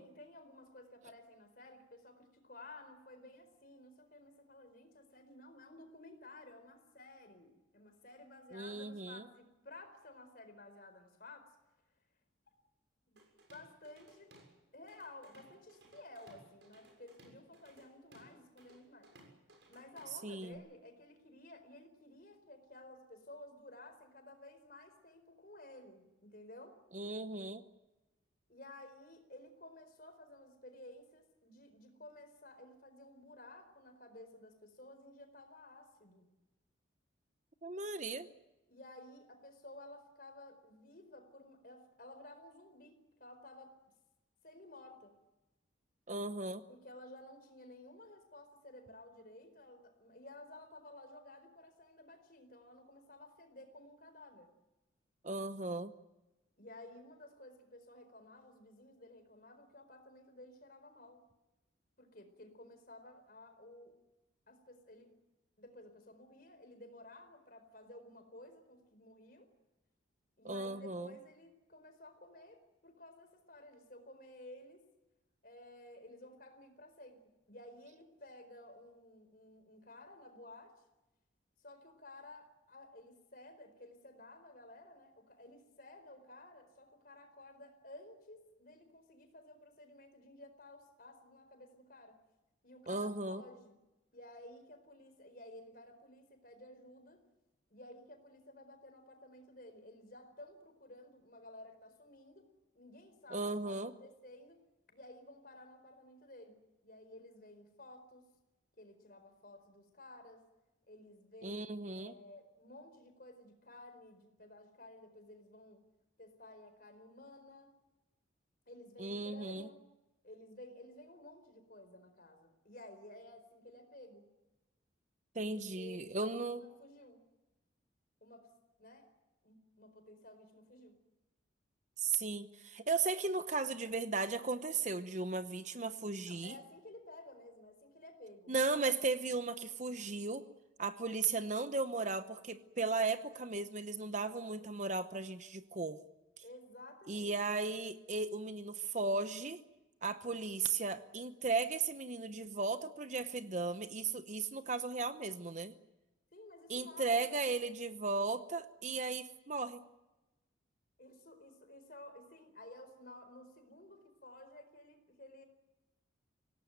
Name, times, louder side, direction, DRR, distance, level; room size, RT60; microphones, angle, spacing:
voice 1, 0.0-11.5 13.1-13.2 13.5-14.3 14.7-19.1 19.7-26.8 28.5-36.3 38.7-43.7 44.4-45.1 46.7-54.5 56.6-61.2 62.0-63.9 64.5-65.1 65.6-69.5 70.4-74.8 75.4-77.2 77.5-80.7 81.6-92.2 92.6-93.8 94.1-97.2 97.7-104.6 104.9-108.3 108.8-110.4 110.9-115.8 116.2-117.7 118.7-119.9 120.2-124.2 125.6-127.2 128.2-128.5 128.8-129.1 129.4-131.0 136.2-138.6 146.4-147.3 156.3-157.6 161.0-165.5, left 1 dB, 50° left, 7 dB, 4.4 m, -54 dB
voice 2, 8.5-9.3 20.2-20.6 26.9-27.6 37.6-38.3 46.1-46.6 55.2-55.9 70.4-71.1 92.9-93.4 103.3-103.9 111.4-112.1 119.0-119.7 125.3-126.6 132.0-136.5 138.5-140.5 140.8-146.0 147.1-149.6 150.0-155.7 156.7-159.8, right 3 dB, 40° right, 11 dB, 0.9 m, -36 dB
Drum kit / Drum, 13.2-14.5 14.9-20.5, right 1 dB, 65° right, 6.9 m, -61 dB
26.0 x 17.5 x 9.3 m, 1.0 s
head